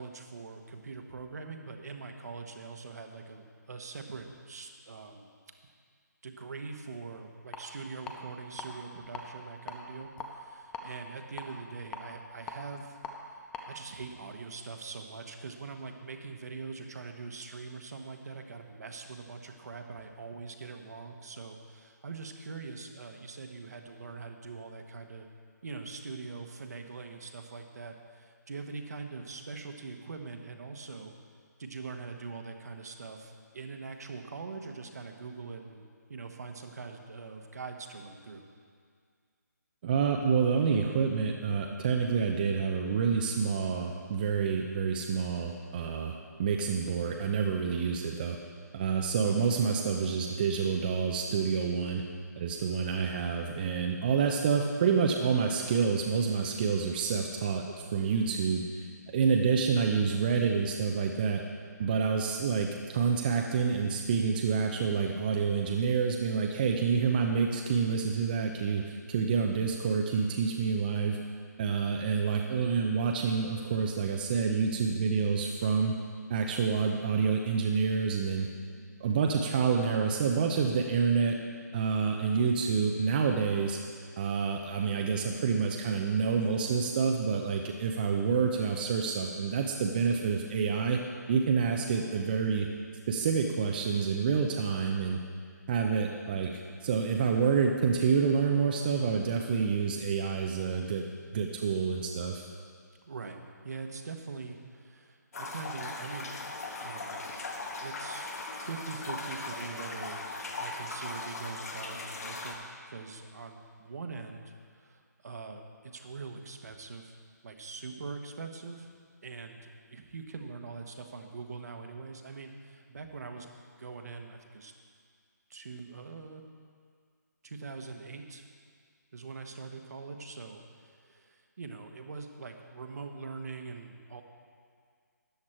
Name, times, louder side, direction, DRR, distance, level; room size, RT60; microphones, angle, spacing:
voice 1, 0.0-5.3 6.2-13.0 13.3-13.4 13.7-25.3 25.6-31.1 31.6-38.4 49.2-49.4 103.0-107.3 107.8-108.3 108.6-110.3 110.6-112.6 112.9-117.2 117.4-118.9 119.2-123.5 123.7-124.7 125.5-126.4 127.4-128.5 129.1-134.2, right 4 dB, 60° right, 5 dB, 1.2 m, -43 dB
sound 1, 7.5-7.6 8.1-8.7 9.0-9.2 9.7-10.8 11.4-13.1 13.5-13.6, left 5 dB, 5° left, 0.5 m, -41 dB
voice 2, 39.8-46.1 46.4-48.4 48.7-52.0 52.4-57.6 57.9-61.4 61.8-71.2 71.6-76.0 76.3-78.5 79.0-81.4 81.7-83.8 84.2-91.0 91.3-92.7 93.1-95.2 95.7-101.0 101.3-102.4, right 6 dB, 30° right, 2 dB, 0.7 m, -28 dB
sound 2, 105.3-112.5, left 3 dB, 55° left, 1.6 m, -39 dB
13.0 x 9.6 x 4.5 m, 2.1 s
figure-of-eight pair, 155°, 10 cm